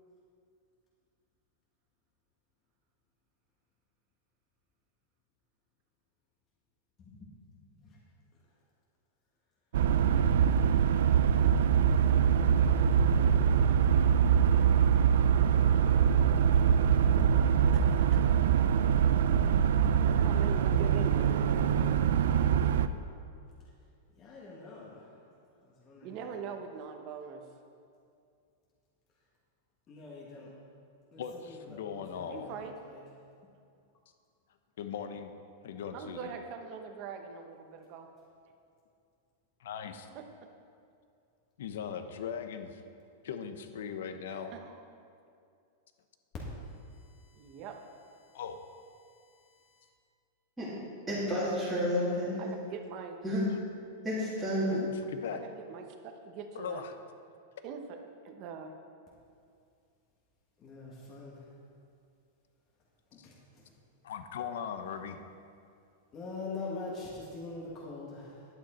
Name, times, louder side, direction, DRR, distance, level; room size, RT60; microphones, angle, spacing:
sound 1, 9.7-22.9, right 8 dB, 65° right, 0.4 m, -24 dB
voice 1, 17.7-18.4 20.0-21.7 26.0-27.4 32.3-32.7 35.9-38.1 40.1-40.5 44.3-44.8 47.3-47.7 52.4-53.2 55.3-56.8 57.6-58.0 58.2-58.7, right 6 dB, 30° right, 5 dB, 0.9 m, -42 dB
voice 2, 24.1-25.0 25.6-26.1 29.9-30.5 31.1-32.5 32.9-33.0 46.9-47.6 48.2-48.4 49.0-49.9 60.6-61.3 63.1-63.6 66.1-68.4, left 3 dB, 20° left, -5 dB, 1.4 m, -44 dB
voice 3, 31.2-32.7 34.8-35.3 35.6-36.3 39.6-40.1 41.6-42.8 43.2-44.5 48.3-48.6 53.5-53.6 54.7-55.4 56.5-57.0 63.2-63.3 64.0-65.2, left 7 dB, 70° left, 8 dB, 0.8 m, -39 dB
voice 4, 51.1-52.6 53.2-53.4 54.0-54.8, equal, 5° right, -12 dB, 1.9 m, -30 dB
11.0 x 8.9 x 4.3 m, 2.4 s
supercardioid pair, 175°, 0 cm